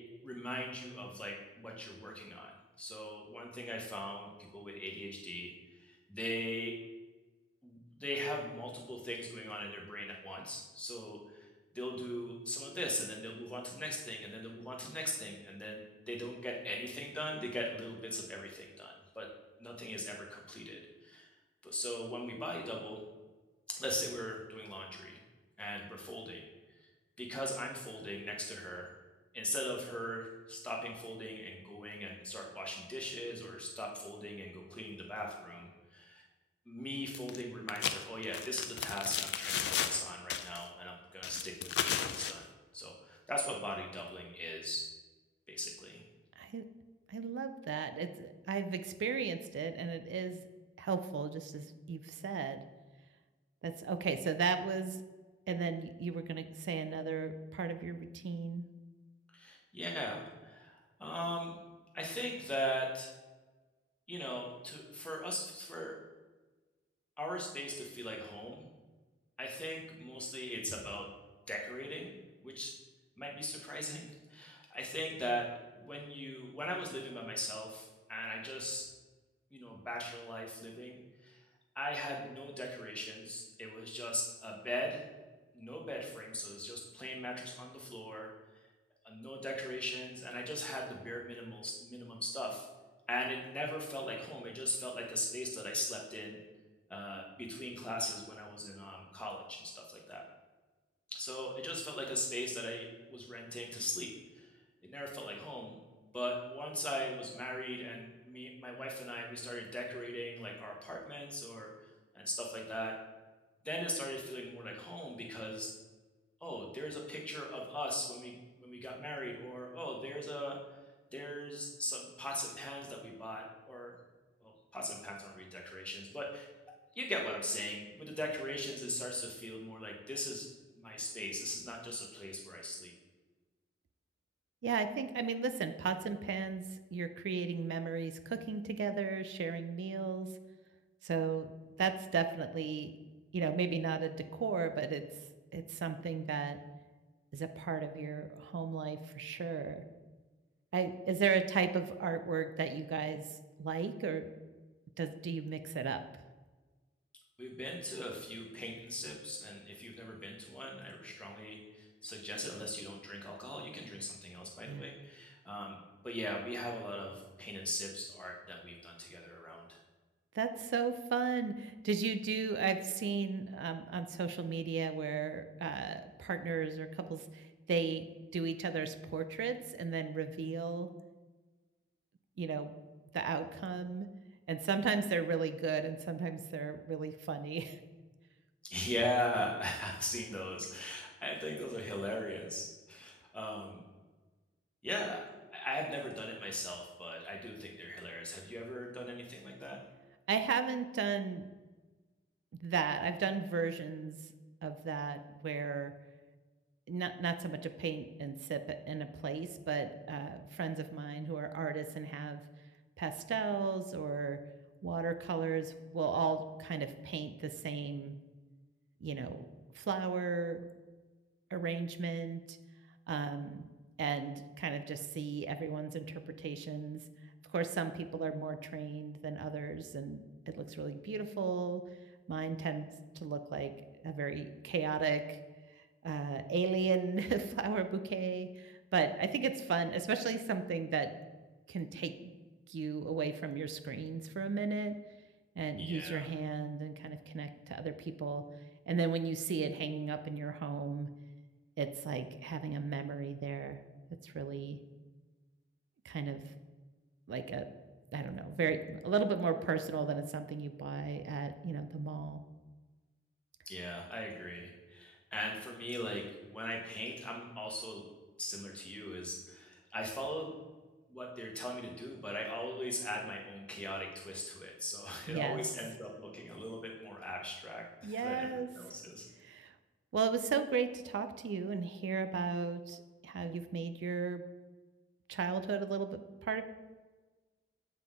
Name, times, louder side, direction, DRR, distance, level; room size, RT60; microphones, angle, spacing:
voice 1, 0.2-6.8 7.6-11.5 11.7-19.3 19.6-21.3 21.6-23.0 23.7-25.2 25.6-26.4 27.2-28.9 29.3-36.2 36.7-42.4 42.7-44.9 45.5-46.0 59.3-61.5 61.9-63.1 64.1-66.0 67.2-68.7 69.4-71.1 71.5-72.1 72.4-72.8 73.2-75.5 75.8-78.9 79.5-81.4 81.7-85.0 85.5-88.3 89.0-92.7 93.1-96.4 96.9-100.2 101.1-104.5 104.8-105.8 106.1-111.7 112.1-112.9 113.6-115.7 116.4-120.6 121.1-123.9 124.4-126.5 126.9-130.5 130.8-132.9 157.4-169.8 188.6-193.8 194.8-195.2 195.5-199.8 245.8-246.3 263.7-268.0 268.4-270.5 271.1-278.5 278.8-279.3, equal, 5° left, -1 dB, 0.9 m, -40 dB
sound 1, 37.1-37.4 37.7-40.0 40.3-40.6 41.2-42.3, left 9 dB, 70° left, 0.4 m, -34 dB
voice 2, 47.1-50.5 50.8-52.6 53.6-55.0 55.5-58.6 134.6-136.6 136.9-140.3 141.0-141.5 141.8-142.9 143.3-145.0 145.5-146.6 147.3-149.8 150.7-153.2 153.6-154.3 155.0-156.0 164.7-164.8 170.3-178.0 178.3-180.9 182.4-182.7 183.1-184.1 184.5-187.8 200.3-201.4 202.6-204.2 204.6-205.9 206.9-212.4 213.0-214.4 214.8-218.1 219.0-219.4 219.8-220.6 221.5-222.6 223.1-223.7 224.0-227.0 227.5-230.2 230.5-231.8 232.3-232.9 233.2-233.7 234.0-235.4 236.0-241.1 241.7-242.3 242.7-244.9 245.6-248.5 248.9-251.1 251.8-253.8 254.2-254.8 256.0-256.4 257.3-257.6 258.1-262.4 275.3-275.6 278.0-278.7 279.4-279.7 280.1-284.4 285.3-286.6, right 5 dB, 80° right, 11 dB, 0.3 m, -35 dB
7.7 x 3.7 x 3.5 m, 1.2 s
head